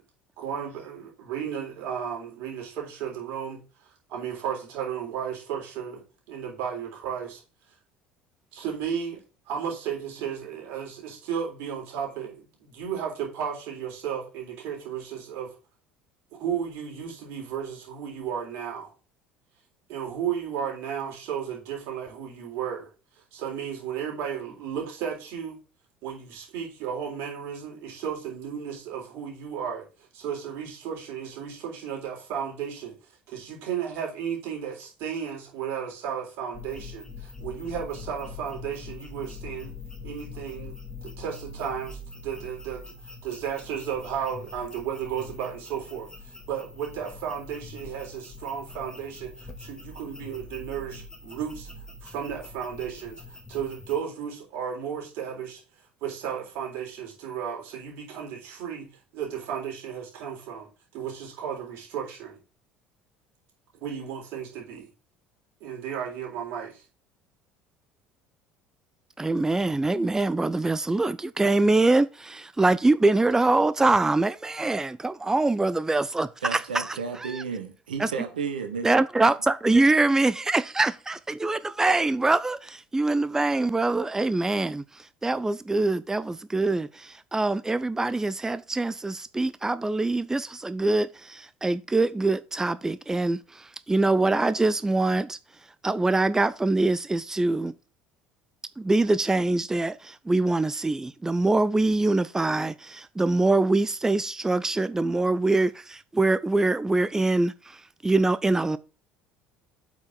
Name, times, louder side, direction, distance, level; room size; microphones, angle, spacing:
voice 1, 0.4-6.0 6.3-7.4 8.5-15.6 16.4-18.9 19.9-22.9 23.3-25.6 26.0-32.9 33.3-39.7 40.0-40.8 41.0-42.9 43.2-51.7 52.0-55.6 56.0-58.9 59.1-60.7 60.9-62.4 63.8-64.9 65.6-66.8, right 8 dB, 55° right, 3.8 m, -34 dB
sound 1, 36.5-54.0, left 3 dB, 15° left, 1.8 m, -43 dB
voice 2, 69.2-76.9 77.2-77.3 78.0-78.1 78.8-84.8 85.2-95.4 95.8-97.7 98.8-107.8 108.0-108.8, right 2 dB, 10° right, 0.5 m, -24 dB
voice 3, 76.4-78.9, right 6 dB, 75° right, 1.2 m, -32 dB
8.2 x 5.2 x 3.9 m
figure-of-eight pair, 60°, 5 cm